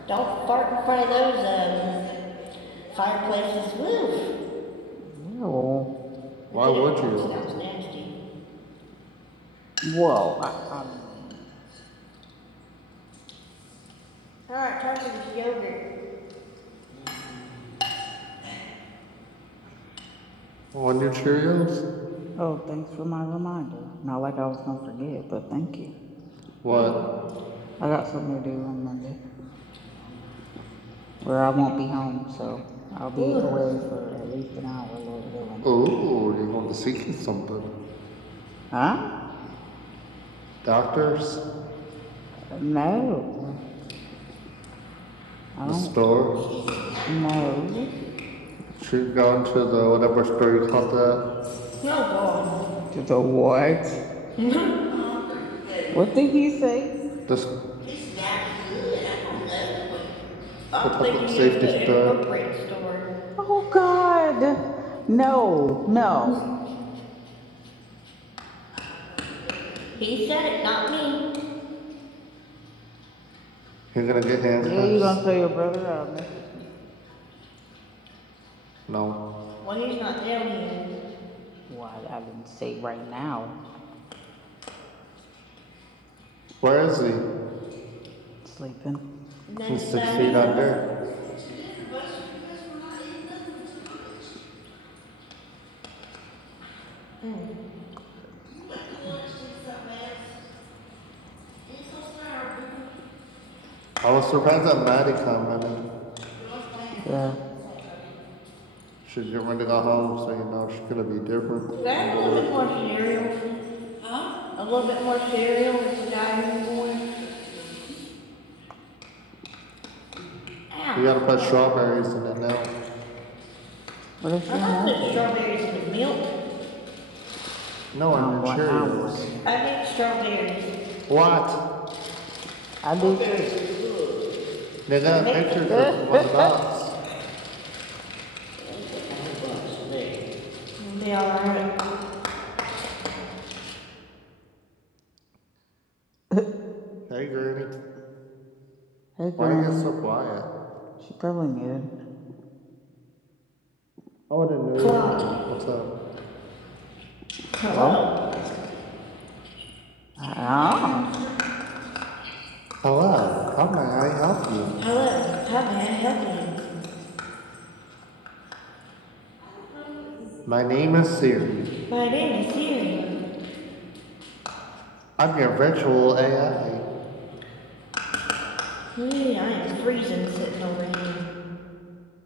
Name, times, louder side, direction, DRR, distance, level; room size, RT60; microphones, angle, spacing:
voice 1, 0.1-1.9 2.9-4.1 6.7-8.0 14.5-15.7 17.8-17.9 18.5-18.6 26.7-26.9 33.2-33.5 46.7-47.6 51.8-52.5 54.4-56.0 57.9-60.0 60.7-62.4 62.7-63.0 63.7-64.0 66.2-66.4 69.5-69.6 70.0-71.2 79.7-80.8 89.5-90.7 91.6-92.1 92.4-93.0 97.2-97.4 98.7-99.2 99.7-100.1 102.2-102.7 106.5-107.0 111.7-113.3 114.0-114.3 114.6-117.0 120.7-121.0 121.4-121.5 124.5-126.1 127.3-127.6 129.5-130.6 133.0-134.4 135.1-135.4 137.0-137.1 137.7-137.8 138.7-140.2 140.8-141.6 142.7-142.9 154.8-155.2 157.5-158.4 160.4-161.3 163.0-163.3 164.8-166.5 171.9-173.1 178.1-178.2 179.0-181.2, left 1 dB, 25° left, -1 dB, 1.8 m, -26 dB
voice 2, 5.0-5.9 9.8-11.4 22.4-25.9 27.8-29.2 31.2-32.6 32.9-35.7 38.7-39.1 42.5-43.6 45.5-45.9 47.1-47.9 52.9-54.0 56.0-56.9 63.4-66.4 74.6-76.6 81.7-83.5 88.4-89.0 107.0-107.4 124.2-125.2 128.1-129.4 132.8-133.4 135.7-136.5 146.3-146.5 149.2-149.8 151.0-151.9 157.7-158.0 160.2-161.0, equal, ahead, 4 dB, 0.4 m, -25 dB
voice 3, 6.5-7.3 20.7-21.8 26.6-26.9 35.6-37.7 40.6-41.4 45.6-46.3 48.8-51.2 57.3-57.5 61.4-61.5 61.9-62.1 73.9-75.1 78.9-79.1 86.6-87.2 89.7-90.8 99.0-99.2 104.0-105.8 109.1-111.7 112.0-112.4 121.0-122.7 127.9-129.2 131.1-131.6 134.9-136.6 147.1-147.7 149.4-150.5 154.3-155.1 155.7-155.8 162.8-164.8 170.5-171.6 175.2-176.8, right 3 dB, 40° right, 7 dB, 0.6 m, -22 dB
15.5 x 7.7 x 6.3 m, 2.5 s
head